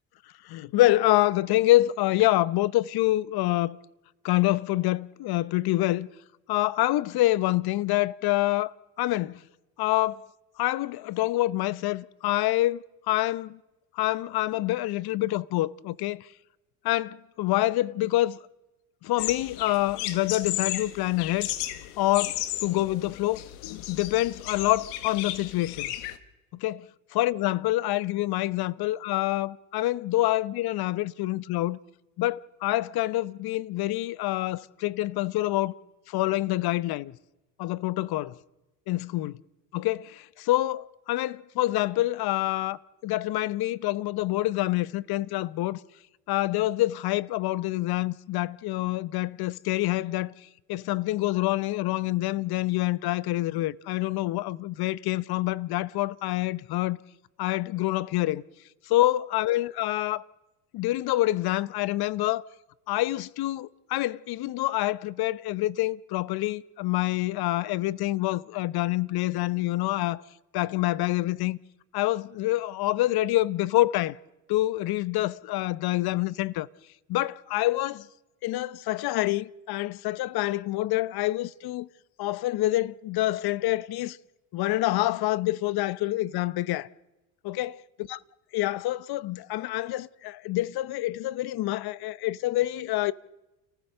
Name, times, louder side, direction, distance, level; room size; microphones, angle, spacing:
voice 1, 0.4-3.8 4.2-6.1 6.5-9.4 9.8-10.3 10.6-13.6 13.9-16.3 16.8-18.4 19.0-21.5 22.0-25.9 26.6-26.8 27.1-31.8 32.2-35.7 36.1-37.2 37.6-38.4 38.9-39.4 39.7-45.8 46.3-50.3 50.7-57.0 57.4-58.4 58.9-60.2 60.7-62.4 62.9-70.2 70.5-71.6 71.9-74.2 74.5-76.7 77.1-78.1 78.4-81.9 82.2-84.2 84.5-86.9 87.4-87.7 88.1-88.2 88.5-93.1, left 16 dB, 55° left, 0.8 m, -26 dB
sound 1, 19.2-26.2, left 14 dB, 85° left, 1.5 m, -34 dB
30.0 x 14.5 x 6.7 m
supercardioid pair, 90°, 45 cm